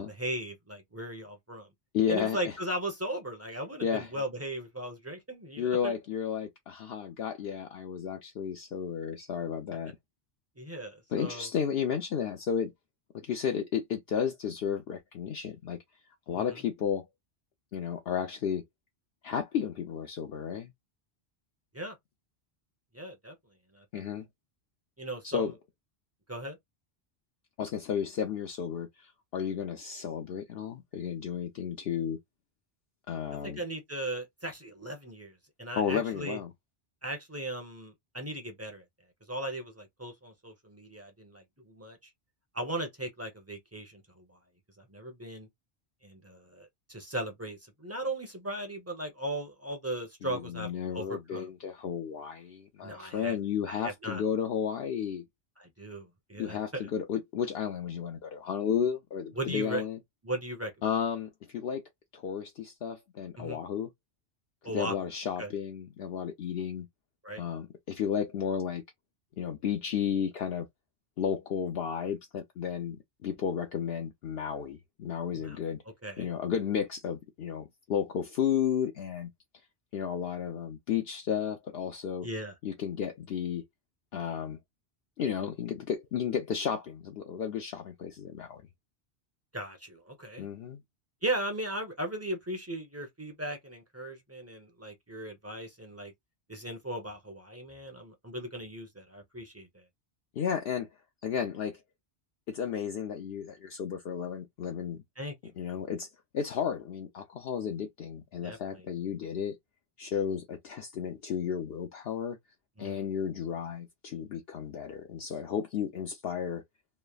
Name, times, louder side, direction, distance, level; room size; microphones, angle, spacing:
voice 1, 0.0-1.7 2.1-5.9 10.6-11.5 16.5-16.6 21.7-22.0 22.9-23.3 23.7-24.0 25.0-25.5 26.3-26.6 33.4-36.4 37.0-38.8 39.3-42.0 42.5-44.3 44.9-45.5 46.0-51.5 52.8-53.4 53.7-54.2 55.6-56.9 59.4-59.8 60.2-60.7 63.4-63.6 64.6-64.9 65.4-65.5 67.2-67.4 75.4-75.6 76.0-76.3 82.2-82.5 89.5-90.5 91.2-96.1 96.5-99.8 105.2-105.5 108.4-108.8 112.8-113.1, right 1 dB, 15° right, 0.7 m, -37 dB
voice 2, 1.9-2.6 3.8-4.1 5.6-9.9 11.1-12.7 13.1-15.8 16.3-17.1 17.7-18.6 19.2-20.7 23.9-24.3 25.2-25.6 27.6-32.2 33.1-33.6 35.7-36.5 50.2-55.2 56.4-60.0 60.8-61.8 62.1-63.9 64.6-66.9 67.4-68.8 69.4-70.7 71.2-73.0 73.2-75.8 76.2-79.3 79.9-82.3 82.6-83.6 84.1-84.6 85.2-88.6 90.4-90.8 100.4-100.9 101.2-101.8 102.5-105.0 105.6-109.6 110.0-112.4 112.8-116.6, left 8 dB, 70° left, 0.8 m, -33 dB
3.1 x 2.0 x 2.3 m
omnidirectional pair, 1.1 m